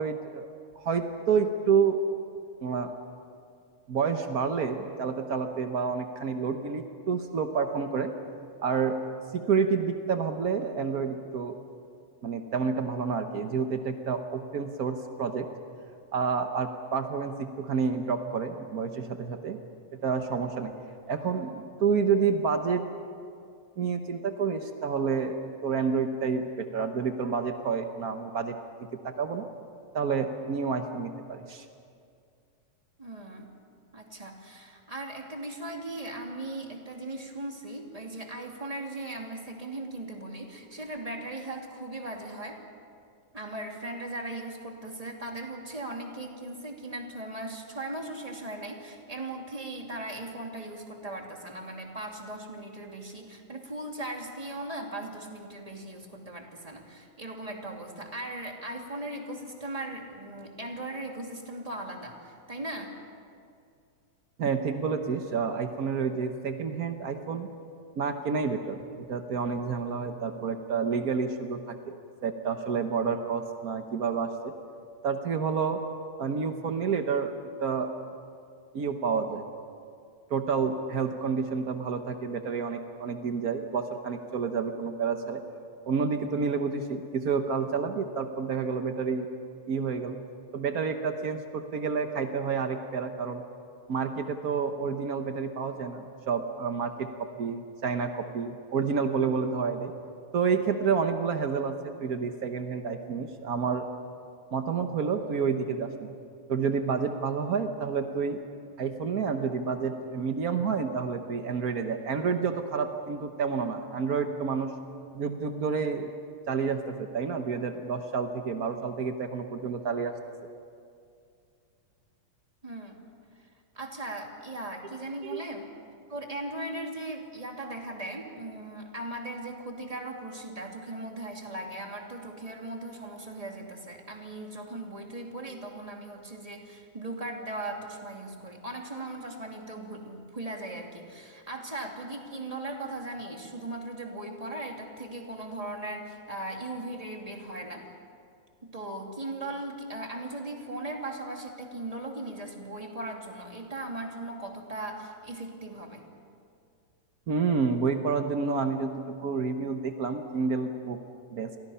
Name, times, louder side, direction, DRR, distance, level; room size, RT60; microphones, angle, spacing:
voice 1, 0.0-2.0 2.6-2.9 3.9-8.1 8.6-9.0 9.3-11.6 12.2-15.5 16.1-19.6 20.0-20.7 21.1-22.8 23.8-28.6 29.0-29.5 29.9-31.7 64.4-67.5 67.9-71.9 72.2-74.5 75.0-75.8 76.2-77.9 78.7-79.4 80.3-85.4 85.9-89.3 89.7-90.2 90.5-93.4 93.9-97.1 97.4-99.9 100.3-103.9 104.5-106.1 106.5-108.4 108.8-114.7 115.1-116.1 116.5-120.2 125.3-125.5 157.3-161.0 161.3-161.5, right 5 dB, 85° right, 6 dB, 0.8 m, -29 dB
voice 2, 33.0-33.5 33.9-42.6 43.3-62.9 122.6-123.0 123.8-125.6 126.1-147.9 148.6-156.0, right 2 dB, 15° right, 1 dB, 2.3 m, -38 dB
30.0 x 23.0 x 5.7 m, 2.4 s
omnidirectional pair, 3.3 m